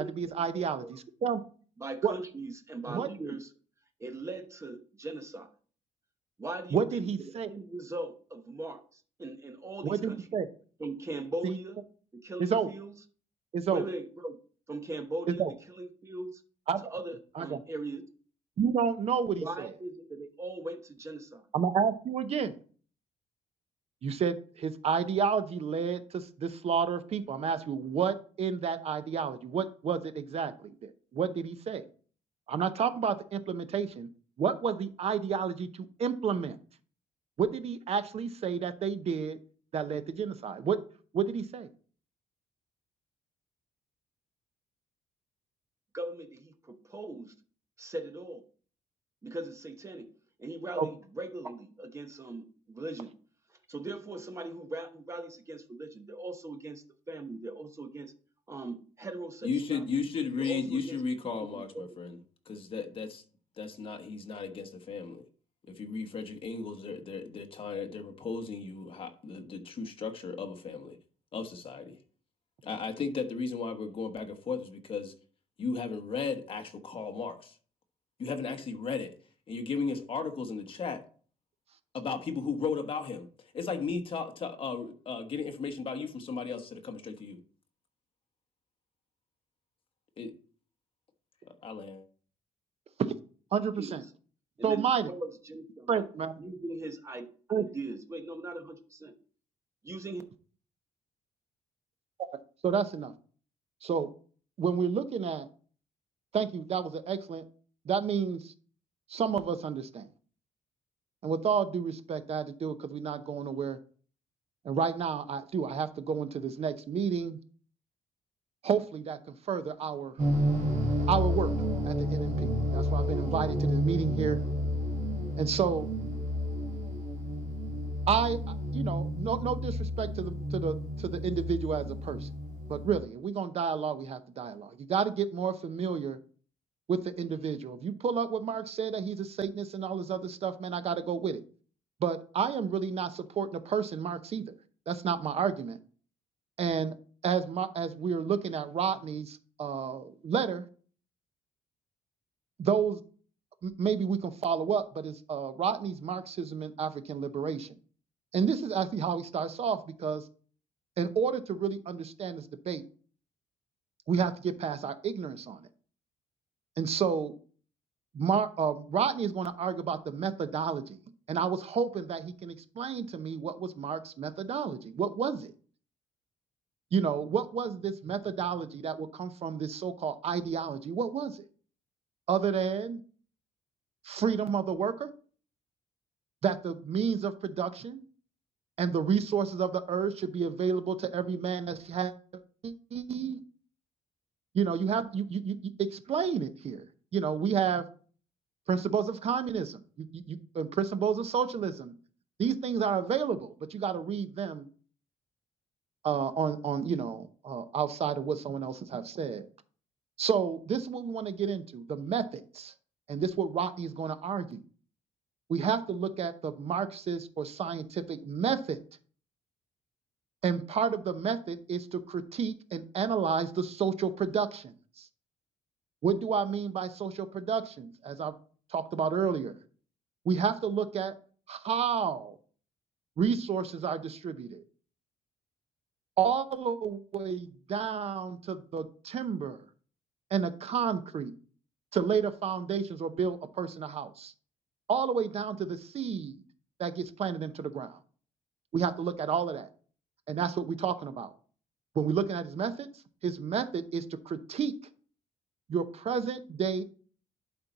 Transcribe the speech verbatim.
to be his ideologies. Well, by countries what, and by what, leaders, it led to genocide. Why do you what did he say? The result of Marx in, in all these what countries, did he say? From Cambodia, See, the killing it's fields, it's wait, wait, bro, from Cambodia, the killing fields, I, to other um, areas. You don't know what he Why said. Why is it that they all went to genocide? I'm gonna ask you again. You said his ideology led to this slaughter of people. I'm asking you, what in that ideology? What was it exactly then? What did he say? I'm not talking about the implementation. What was the ideology to implement? What did he actually say that they did that led to genocide? What, what did he say? Government that he proposed said it all because it's satanic. And he rallied oh. regularly against um, religion. So therefore, somebody who, ra who rallies against religion, they're also against the family. They're also against um, heterosexual. You should you should read you should read Karl Marx, my friend, because that that's that's not he's not against the family. If you read Frederick Engels, they're they're they're trying they're proposing you how, the the true structure of a family of society. I, I think that the reason why we're going back and forth is because you haven't read actual Karl Marx. You haven't actually read it, and you're giving us articles in the chat about people who wrote about him. It's like me talk, to, uh, uh, getting information about you from somebody else instead of coming straight to you. It, I land. one hundred percent. So Midas, using his ideas. Wait, no, not one hundred percent. Using. So that's enough. So when we're looking at, thank you, that was an excellent, that means some of us understand. And with all due respect, I had to do it because we're not going nowhere. And right now, I do. I have to go into this next meeting. Hopefully, that can further our our work at the N M P. That's why I've been invited to this meeting here. And so, I, you know, no no disrespect to the to the to the individual as a person, but really, if we're gonna dialogue, we have to dialogue. You got to get more familiar with the individual. If you pull up what Marx said, that he's a Satanist and all this other stuff, man, I got to go with it. But I am really not supporting the person Marx either. That's not my argument. And as my, as we're looking at Rodney's uh, letter, those maybe we can follow up, but it's uh, Rodney's Marxism and African Liberation. And this is actually how he starts off, because in order to really understand this debate, we have to get past our ignorance on it. And so Mar uh, Rodney is going to argue about the methodology. And I was hoping that he can explain to me what was Marx's methodology. What was it? You know, what was this methodology that will come from this so-called ideology? What was it? Other than freedom of the worker, that the means of production and the resources of the earth should be available to every man that has need. You know, you have you, you you explain it here. You know, we have principles of communism, you, you, you, principles of socialism. These things are available, but you got to read them uh, on on you know uh, outside of what someone else has said. So this is what we want to get into, the methods, and this is what Rodney is going to argue. We have to look at the Marxist or scientific method. And part of the method is to critique and analyze the social productions. What do I mean by social productions? As I talked about earlier, we have to look at how resources are distributed, all the way down to the timber and the concrete to lay the foundations or build a person a house, all the way down to the seed that gets planted into the ground. We have to look at all of that. And that's what we're talking about. When we're looking at his methods, his method is to critique your present day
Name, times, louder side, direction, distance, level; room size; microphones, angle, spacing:
voice 1, 0.0-1.4 2.0-2.1 2.9-3.1 6.7-7.5 9.8-10.5 11.4-11.6 12.4-12.7 13.5-13.8 15.3-15.5 16.7-16.8 17.4-17.6 18.6-19.7 21.5-22.5 24.0-31.9 32.5-34.1 34.4-35.7 36.0-36.5 37.4-39.4 39.7-40.8 41.1-41.7 50.8-50.9 93.5-94.0 94.6-95.1 95.9-96.3 97.5-97.6 102.6-103.1 103.8-104.1 104.6-105.5 106.3-107.4 107.9-108.5 109.1-110.1 111.2-113.8 114.6-117.4 118.6-119.2 119.5-120.1 121.1-121.5 121.8-124.4 125.4-125.9 128.1-132.3 132.7-136.2 136.9-141.4 142.0-144.6 144.9-145.8 146.6-146.9 147.2-150.6 152.6-153.0 153.6-157.7 158.3-160.2 161.0-162.8 164.1-165.7 166.8-167.3 168.1-171.0 171.3-175.5 176.9-181.4 182.3-183.0 184.0-185.1 186.4-188.0 188.8-192.1 192.6-193.4 194.5-196.8 197.1-197.9 198.7-201.9 202.4-204.7 206.0-209.5 210.2-212.7 213.1-214.6 215.5-218.8 220.4-225.1 226.0-228.3 228.7-229.5 230.2-231.1 231.5-232.4 233.2-234.6 236.2-239.6 240.3-241.3 241.9-244.3 244.9-246.4 246.8-248.0 248.7-249.7 250.3-251.3 251.9-252.9 253.2-254.7 255.7-256.8, right 7 dB, 50° right, 0.8 m, -31 dB
voice 2, 0.5-0.9 1.2-1.3 1.8-3.5 4.0-5.5 6.4-6.8 7.2-10.3 10.8-11.8 12.2-12.9 13.7-14.4 14.7-16.4 16.9-18.0 19.4-21.5 45.9-47.3 47.8-48.4 49.2-50.1 50.4-53.1 53.5-58.1 58.5-59.8 60.4-61.0 61.5-61.9 93.8-94.0 94.6-96.0 96.4-99.1 99.8-100.2, right 2 dB, 20° right, 1.0 m, -40 dB
voice 3, 59.4-62.2 62.5-63.2 63.6-65.2 65.7-71.0 71.3-72.0 72.6-75.1 75.6-77.5 78.2-79.1 79.5-81.0 81.9-83.3 83.5-87.4 90.2-90.3 91.4-92.0, left 5 dB, 40° left, 1.2 m, -35 dB
sound 1, 120.2-133.0, equal, 65° right, 2.2 m, -31 dB
11.5 x 4.4 x 4.0 m
cardioid pair, 125°, 14 cm